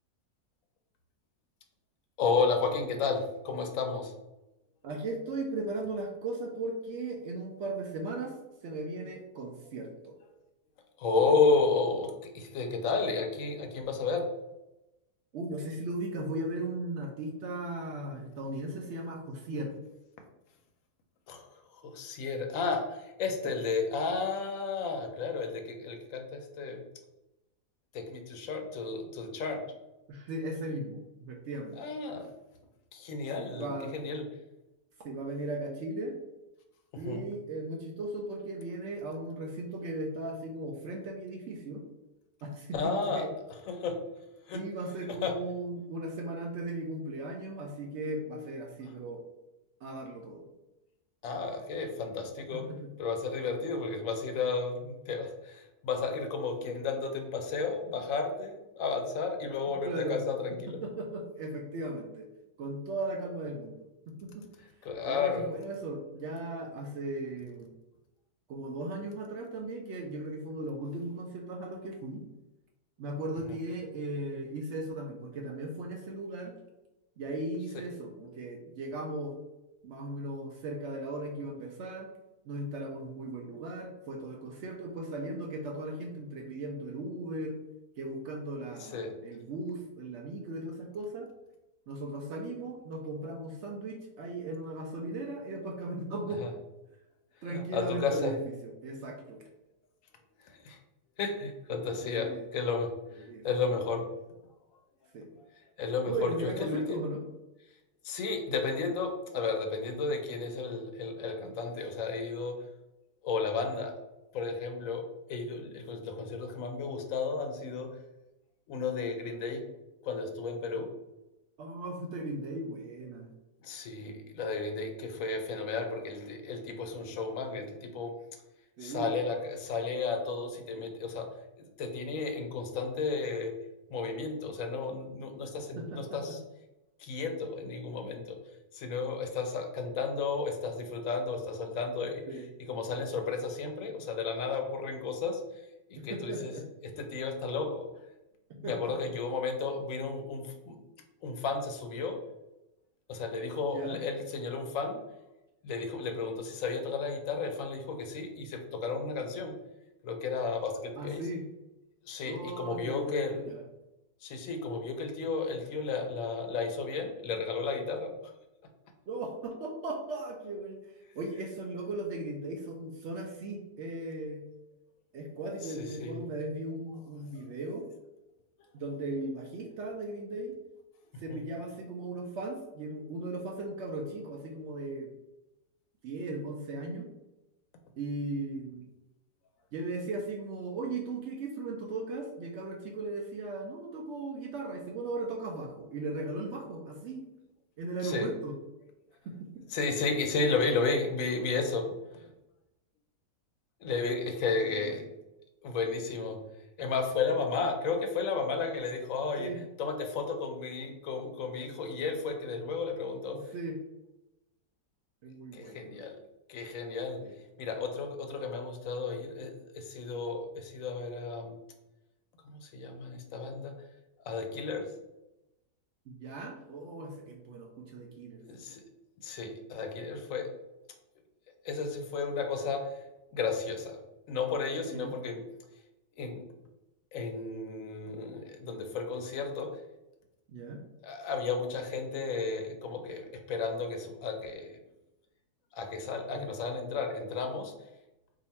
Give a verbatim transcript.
Hola Joaquín, ¿qué tal? ¿Cómo estamos? Aquí estoy preparando las cosas porque en un par de semanas se me viene concierto. Oh, ¿qué, qué tal? ¿A quién, a quién vas a ver? Uy, no sé si lo ubicas, voy a ver un artista estadounidense, se llama Josier. Josier. Ah, este, el de. Ah, claro, el de que, el que canta este. Take me to, short, to, to the church. Sí, ese mismo, efectivamente. Ah, qué Sí, genial, qué va, genial. sí, va a venir acá a Chile Ujú. y es muy chistoso porque viene a un recinto que está así como frente a mi edificio, así que, Ah, y va a ser como un- una semana antes de mi cumpleaños, así que va a ser así, pero a darlo todo. ah, qué fantástico. Pero va a ser divertido porque vas a ir a. te vas, vas a ir como quien dándote un paseo, bajarte, avanzar y luego volverte a Claro, casa tranquilo. efectivamente, con toda la calma del mundo. Oye, qué Claro. bueno eso. Ya hace como dos años atrás también, que yo creo que fue uno de los últimos conciertos a los que fui, me acuerdo Ujú. que eh, hice eso también, porque también fue en ese lugar y ahí hice Sí. eso, como que llegamos más o menos cerca de la hora en que iba a empezar, nos instalamos en un muy buen lugar, fue todo el concierto, después saliendo que está toda la gente entre pidiendo el Uber, que buscando la, Sí. el bus, la micro y todas esas cosas. Nosotros salimos, nos compramos un sándwich ahí en una gasolinera y después caminamos Ajá. A tu tranquilamente al casa. edificio. Exacto. Así Fantasía, que, que es lo, sí, es lo sí, mejor. sí. Es lo ¿Tú eres mejor. de Yo ir es a que el conciertos último. o no? Sí, dependiendo, a ver, dependiendo de quién es el, el, el cantante. O sea, he ido, o la banda, por ejemplo, he ido, el- los conciertos que más me han gustado han sido uno de Green Day cuando estuve en Perú. Oh, fuiste a Green Day, buena. Sí, la de Green Day que fue fenomenal porque el, ti- el tipo es un showman, el tipo Sí, sale a, la ca- sale a todos y te mete, o sea, te tiene en constante movimiento, o sea, no, no, no estás, en- no estás quieto en ningún momento, sino estás ah, cantando, estás disfrutando, estás saltando y, sí. y como salen sorpresas siempre, o sea, de la nada ocurren cosas y que tú dices, este tío está loco. Me acuerdo que llegó un momento, vino un, un, un fan, se subió, o sea, le dijo, ¿Ya? él señaló un fan, le dijo, le preguntó si sabía tocar la guitarra, el fan le dijo que sí, y se tocaron una canción, creo que era Basket Ah, Case. sí. Sí, y como Oh, qué vio que el, buena. sí, sí, como vio que el tío, el tío la, la, la hizo bien, le regaló la guitarra. No, qué bueno. Oye, esos locos los de Green Day son, son así. Eh, es cuático. Sí, Yo me sí. acuerdo una vez vi un, un video donde el bajista de Green Day se Ujú. pillaba así como unos fans, y el- uno de los fans era un cabro chico, así como de diez once años, y, y él le decía así como, oye, ¿y tú qué, qué instrumento tocas? Y el cabro chico le decía, no, toco guitarra, y dice, bueno, ahora tocas bajo, y le regaló el bajo, así, en el Sí, aeropuerto. sí, sí, y sí, lo vi, lo vi, vi, vi eso. Le vi, es que, Buenísimo. que buenísimo. Es más, fue la mamá, creo que fue la mamá la que le dijo, oye, Sí, tómate foto con mi, con, con mi hijo, y él fue el que de luego le preguntó. sí, es muy Qué bueno. genial, qué genial. Sí. Mira, otro, otro que me ha gustado ir, he, he sido, he sido a ver a, ¿cómo se llama esta banda? A The Killers. ¿Ya? Oh, hace tiempo que no escucho de Killers. Sí, sí, a The Killers fue, esa sí fue una cosa graciosa. No por ellos, sino Sí, porque en, en donde fue el concierto ¿ya? a- había mucha gente eh, como que esperando a que, su- a que, a que, sal- a que nos hagan entrar. Entramos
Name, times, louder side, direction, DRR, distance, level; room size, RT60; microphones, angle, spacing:
voice 1, 2.2-4.1 11.0-14.3 21.3-21.4 21.7-26.8 27.9-29.6 31.8-32.3 32.9-34.3 36.9-37.2 42.7-43.3 43.7-44.0 44.5-44.6 45.1-45.3 51.2-52.6 53.0-60.8 64.8-65.5 73.5-73.6 77.7-77.8 88.8-89.1 96.4-96.5 97.5-98.3 100.5-100.8 101.2-104.0 105.3-105.4 105.8-106.3 106.6-107.0 108.0-112.6 113.2-113.9 114.3-117.9 118.7-119.6 120.0-120.9 123.6-128.1 128.8-131.3 131.8-133.5 133.9-136.4 137.0-138.4 138.7-142.2 142.7-145.4 145.9-146.5 147.0-147.9 148.5-150.8 151.2-152.2 153.1-155.0 155.6-159.5 160.0-161.2 162.0-163.5 164.2-168.1 175.8-176.2 177.3-177.5 181.3-181.4 198.0-198.3 199.7-202.0 203.8-205.1 205.6-206.4 206.8-209.5 209.8-213.4 215.5-216.2 216.5-217.2 217.6-221.6 222.4-223.7 224.3-224.9 228.4-228.8 229.2-230.5 231.6-232.9 233.3-234.0 234.3-235.4 236.2-236.4 237.1-239.7 241.0-244.7 245.7-247.7, left 4 dB, 70° left, 5 dB, 0.8 m, -33 dB
voice 2, 4.8-8.4 8.6-10.2 15.3-19.7 23.4-23.6 30.1-31.8 33.4-33.9 35.0-36.2 36.9-41.8 42.4-43.3 44.5-49.2 49.8-50.5 52.5-52.9 59.8-60.2 60.7-62.3 62.6-64.5 65.1-67.7 68.5-72.2 73.0-76.5 77.2-79.4 79.8-82.1 82.4-87.6 88.0-91.3 91.9-96.5 97.4-99.4 102.3-102.5 103.1-103.5 103.8-103.9 105.1-105.3 106.1-107.2 121.6-123.3 128.8-129.1 135.8-136.4 142.3-142.5 146.0-146.7 148.6-149.1 153.7-154.0 161.0-161.4 162.2-163.6 169.1-170.8 171.1-174.4 175.1-177.9 178.7-180.6 181.2-185.1 186.0-187.1 188.0-188.9 189.7-197.2 197.8-198.6 199.2-199.5 204.6-205.1 209.3-209.6 213.3-213.8 215.2-216.0 217.2-217.3 226.1-228.4 234.9-235.2 240.5-240.8 246.3-246.4, right 2 dB, 80° right, 1 dB, 0.6 m, -37 dB
2.8 x 2.5 x 4.1 m, 0.96 s
omnidirectional pair, 1.8 m